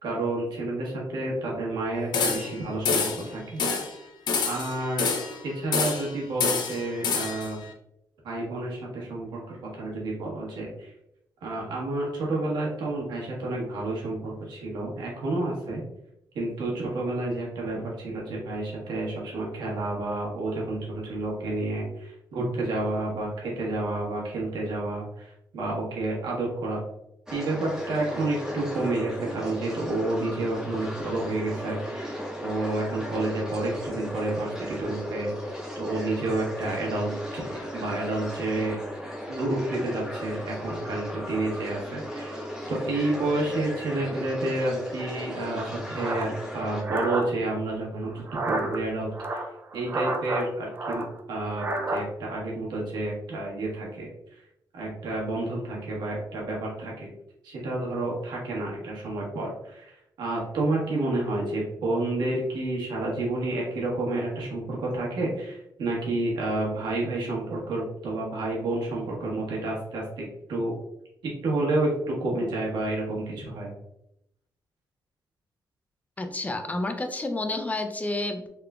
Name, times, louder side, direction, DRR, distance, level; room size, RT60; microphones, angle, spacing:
voice 1, 0.0-3.6 4.5-5.1 5.4-7.6 8.2-10.9 11.4-15.8 16.3-26.8 27.3-32.1 32.4-38.8 39.3-48.1 48.5-49.5 49.7-54.1 54.7-57.1 57.4-70.7 71.2-73.7, right 2 dB, 85° right, -3 dB, 1.2 m, -30 dB
sound 1, 2.1-2.6 2.8-3.2 3.6-3.9 4.3-5.4 5.7-6.1 6.4-7.5, left 5 dB, 80° left, 0.6 m, -27 dB
sound 2, 27.3-46.8, equal, 10° right, 1.1 m, -36 dB
sound 3, 45.6-47.2 48.1-48.8 49.1-50.4 50.7-52.0, right 2 dB, 30° right, 0.5 m, -30 dB
voice 2, 76.2-78.5, left 2 dB, 20° left, 6 dB, 0.4 m, -30 dB
3.6 x 3.6 x 2.2 m, 0.81 s
cardioid pair, 95°, 7 cm